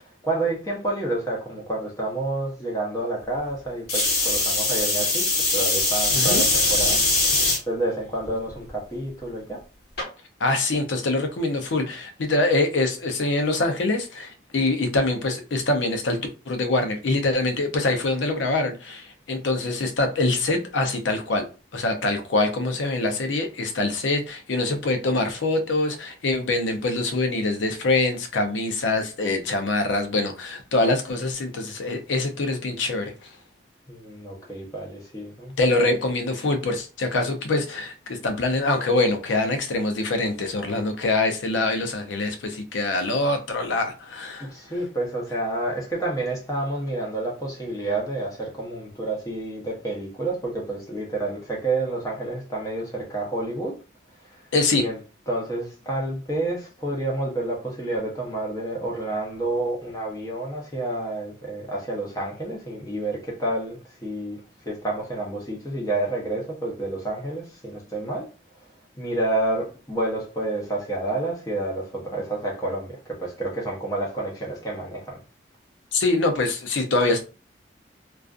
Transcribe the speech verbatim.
Cuando hay tiempo libre, o sea, como cuando estamos llegando a la casa y pues colocamos ahí el Netflix, que todavía está toda la Ujú. temporada. Entonces de vez en cuando vemos un capítulo y ya. Ah, sí, entonces te lo recomiendo full. Literal, eh, es, estoy en Los Ángeles y, y también pues es, también está el tour de Warner. Y literalmente pues ahí fue donde lo grabaron. Entonces está el set así tal cual. O sea, tal cual como se ve en la serie, está el set y uno se puede tomar fotos, eh, venden pues los souvenirs de Friends, camisas, eh, chamarras, bueno, todas las cosas. Entonces eh, ese tour es bien chévere. Mm, ok, vale, sí. Te lo recomiendo full por si acaso que, pues que están planeando, aunque bueno, quedan a extremos diferentes. Orlando queda a este lado y Los Ángeles pues sí queda al otro lado. Sí, pues o sea, es que también estábamos mirando la posibilidad de hacer como un tour así de películas, porque pues literal sé que Los Ángeles está medio cerca a Hollywood, Eh, y sí, entonces tal vez podríamos ver la posibilidad de tomar de Orlando un avión hacia, eh, hacia Los Ángeles y, y ver qué tal si, si estamos en ambos sitios y ya de regreso pues de Los Ángeles, si no estoy mal, mirar vuelos pues hacia Dallas y de Dallas otra vez hacia Colombia, que pues creo que son como las conexiones que manejan. sí, no, pues sí, todavía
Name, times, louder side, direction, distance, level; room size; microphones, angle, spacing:
voice 1, 0.2-7.0 7.7-9.6 33.9-35.5 44.5-53.7 54.3-54.4 54.7-55.0 55.3-64.4 64.6-68.3 69.0-75.2, right 2 dB, 20° left, 0.7 m, -29 dB
sound 1, 3.9-7.6 8.2-8.7 10.0-10.1, left 2 dB, 55° left, 0.8 m, -21 dB
voice 2, 6.1-6.4 10.4-16.2 16.5-21.5 21.7-33.3 35.6-44.5 54.5-54.8 75.9-77.2, left 2 dB, 90° left, 0.6 m, -24 dB
2.4 x 2.3 x 2.4 m
head